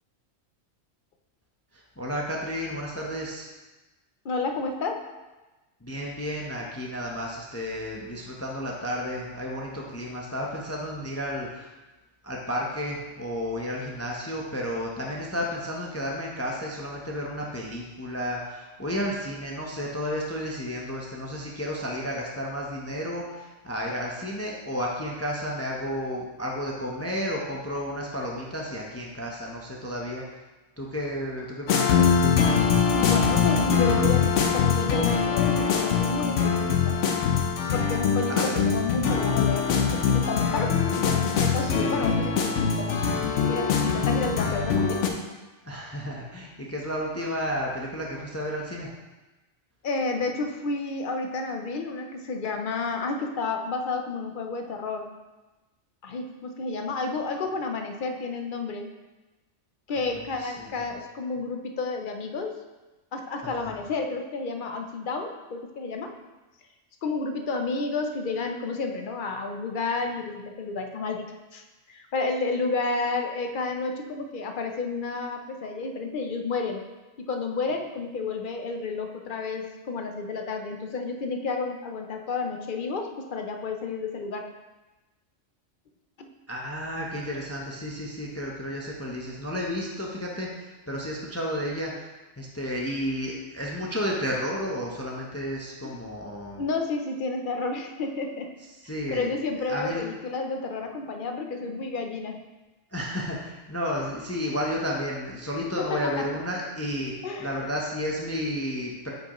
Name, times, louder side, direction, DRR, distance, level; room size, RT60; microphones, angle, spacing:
voice 1, 1.7-3.5 5.8-11.7 12.2-30.2 30.8-32.1 38.3-38.6 41.6-42.3 45.6-48.9 60.1-60.7 63.4-63.8 86.5-91.9 92.4-96.6 98.8-99.3 99.7-100.0 102.9-107.1 107.4-109.1, equal, 15° left, -2 dB, 0.5 m, -32 dB
voice 2, 4.2-5.1 32.9-37.0 37.3-37.4 37.7-43.0 43.5-45.0 49.8-55.1 56.0-58.9 59.9-62.5 63.1-66.1 67.0-76.8 77.2-84.5 95.8-96.0 96.6-98.5 99.1-102.4 105.8-106.3 107.2-107.6, left 3 dB, 55° left, 4 dB, 0.6 m, -31 dB
sound 1, 31.7-45.1, left 6 dB, 80° left, 1.0 m, -23 dB
8.0 x 4.8 x 3.0 m, 1.1 s
omnidirectional pair, 1.2 m